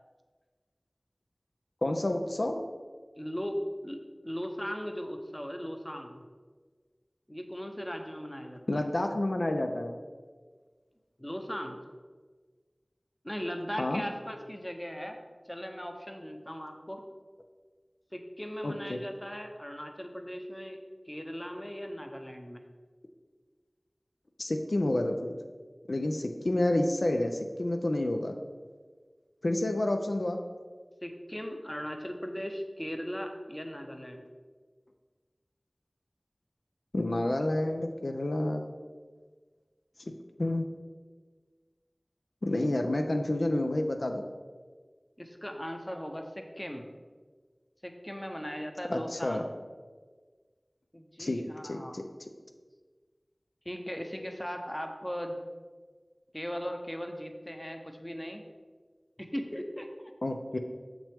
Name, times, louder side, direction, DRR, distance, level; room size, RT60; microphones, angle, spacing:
voice 1, 1.8-2.6 8.7-10.0 13.8-14.0 18.6-19.0 24.4-25.3 25.9-28.3 29.4-30.4 36.9-38.7 40.4-40.7 42.4-44.2 48.9-49.4 51.2-52.0 60.2-60.6, left 1 dB, 80° left, 4 dB, 0.5 m, -29 dB
voice 2, 3.2-6.2 7.3-8.8 11.2-11.8 13.2-15.2 15.5-17.1 18.1-22.6 31.0-34.2 45.2-46.9 47.8-49.5 50.9-52.0 53.6-55.4 56.3-58.4 59.2-60.1, equal, 15° left, 5 dB, 0.7 m, -38 dB
6.7 x 6.0 x 3.5 m, 1.5 s
wide cardioid pair, 40°, 0 cm